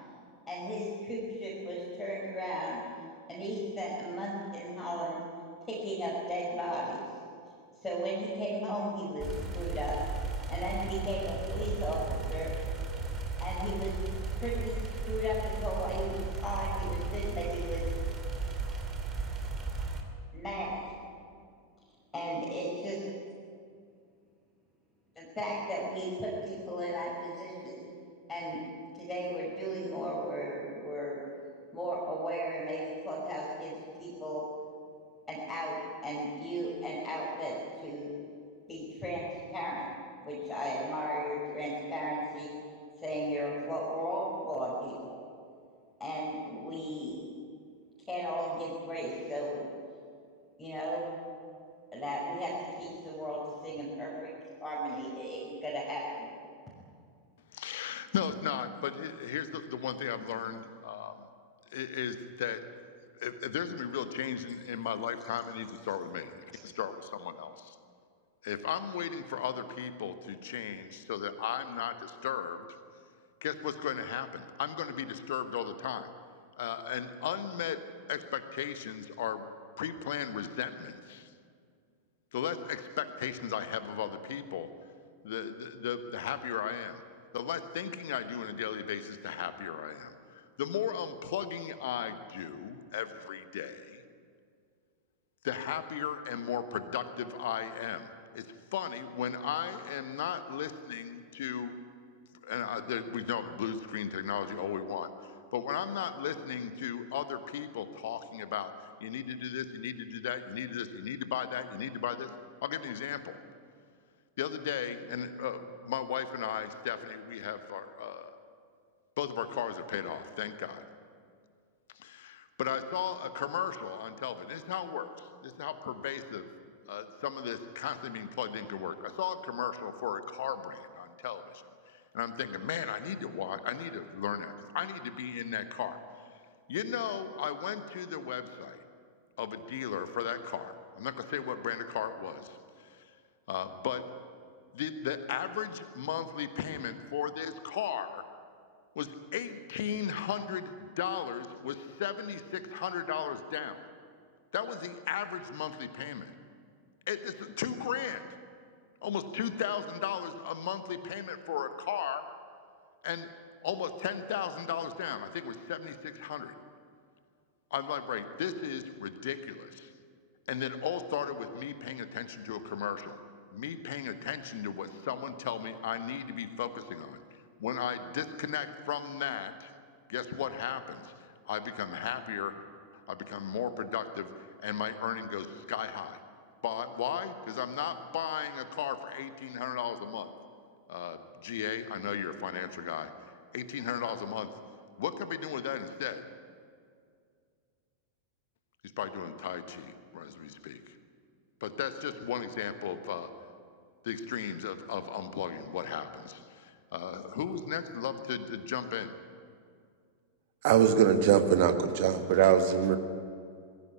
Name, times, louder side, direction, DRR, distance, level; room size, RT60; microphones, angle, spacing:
voice 1, 0.5-2.8 3.3-5.2 5.7-7.0 7.8-10.0 10.5-12.5 13.4-14.0 14.4-14.7 15.0-17.9 20.3-20.9 22.1-23.1 25.2-27.8 28.3-28.6 28.9-31.2 31.7-34.5 35.3-38.1 38.7-39.9 40.2-42.5 43.0-45.2 46.0-47.2 48.1-49.7 50.6-51.1 51.9-54.3 54.6-56.3 60.4-60.5, equal, 10° left, -6 dB, 5.9 m, -36 dB
sound 1, 9.2-20.0, right 3 dB, 20° right, 3.1 m, -35 dB
voice 2, 57.5-61.3 61.7-62.7 63.2-66.4 66.6-67.7 68.4-72.6 73.4-76.1 76.6-79.5 79.8-81.3 82.3-84.7 85.2-87.0 87.3-94.0 95.4-101.7 102.4-112.3 112.6-113.4 114.4-118.4 119.2-120.8 121.9-126.5 126.9-136.0 136.7-138.9 139.4-143.1 143.5-144.1 144.7-148.2 148.9-153.8 154.5-156.3 157.1-158.3 159.0-162.2 163.0-163.3 163.6-166.5 167.7-169.9 170.5-173.2 173.5-179.7 180.1-182.6 182.9-186.2 186.6-190.3 190.9-194.6 195.0-196.3 199.0-201.0 201.6-203.3 204.0-209.1, left 9 dB, 55° left, 12 dB, 1.2 m, -36 dB
voice 3, 210.6-213.0, right 9 dB, 55° right, 9 dB, 1.5 m, -22 dB
22.0 x 16.0 x 9.7 m, 2.2 s
figure-of-eight pair, 90°, 0 cm